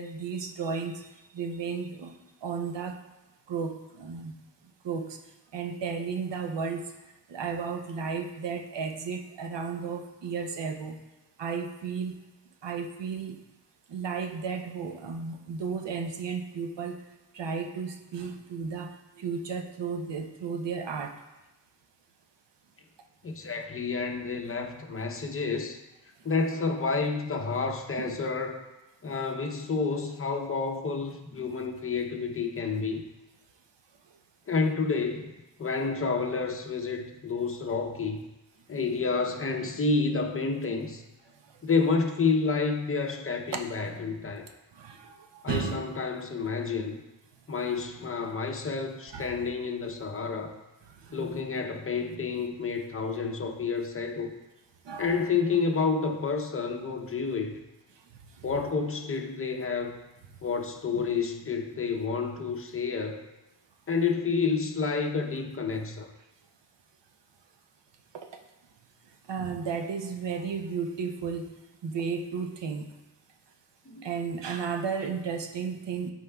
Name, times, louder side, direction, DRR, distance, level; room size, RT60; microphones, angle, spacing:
voice 1, 0.0-3.0 3.5-4.3 4.8-5.2 5.5-6.9 7.3-11.0 11.4-12.2 12.6-13.4 13.9-17.0 17.3-21.1 28.0-28.2 44.7-45.8 49.1-49.5 50.9-51.2 54.8-55.3 58.4-58.5 60.9-61.0 68.1-68.3 69.3-71.5 71.8-72.9 74.0-76.1, right 5 dB, 85° right, 5 dB, 0.8 m, -34 dB
voice 2, 23.2-25.8 26.2-28.6 29.0-33.0 34.5-35.3 35.6-38.2 38.7-41.0 41.6-44.5 45.4-47.0 47.5-50.5 51.1-54.3 55.0-57.6 58.4-60.0 60.4-63.2 63.9-66.1 73.9-74.1, left 4 dB, 30° left, 3 dB, 0.7 m, -29 dB
12.0 x 4.6 x 2.3 m, 1.0 s
wide cardioid pair, 135°, 42 cm